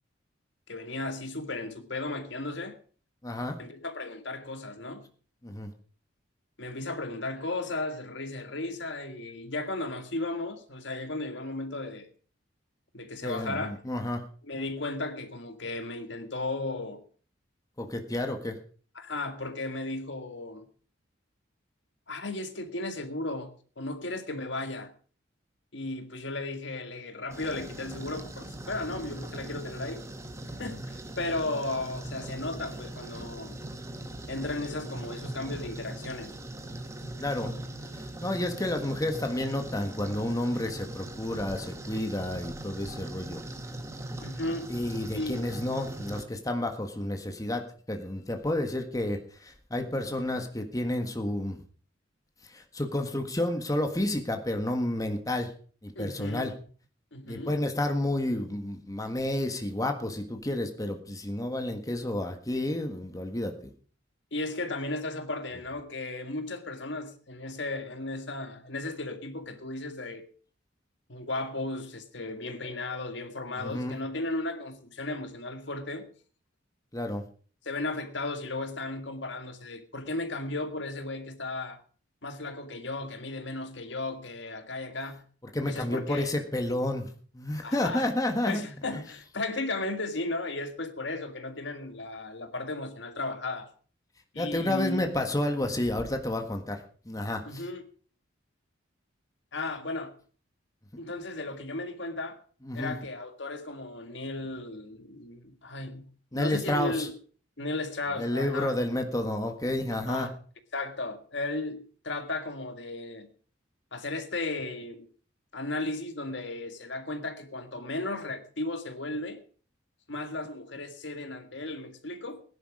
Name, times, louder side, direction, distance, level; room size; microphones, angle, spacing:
voice 1, 0.7-2.8 3.6-5.1 6.6-12.1 12.9-13.8 14.4-17.0 19.0-20.7 22.1-24.9 25.7-30.0 30.6-33.6 34.3-36.4 44.2-44.7 45.1-45.4 56.0-56.5 57.1-57.5 64.3-70.3 71.1-76.1 77.6-81.8 82.2-85.2 85.7-86.4 87.6-88.1 88.5-93.7 94.3-95.1 97.5-97.8 99.5-100.1 101.0-102.4 102.7-107.1 107.6-108.8 110.1-110.3 110.7-113.3 113.9-115.1 115.5-119.4 120.1-122.4, left 2 dB, 65° left, 1.8 m, -35 dB
voice 2, 3.2-3.6 5.4-5.7 13.2-14.2 17.8-18.6 30.6-30.8 37.2-37.6 38.2-43.4 44.7-51.6 52.4-55.5 55.8-56.5 57.3-63.5 73.6-74.0 76.9-77.2 85.5-87.1 87.3-88.6 88.9-89.0 94.4-97.6 102.6-102.9 106.3-107.1 108.2-110.3, left 1 dB, 20° left, 1.6 m, -30 dB
sound 1, 27.3-46.2, right 1 dB, 15° right, 1.6 m, -40 dB
16.5 x 11.0 x 4.9 m
head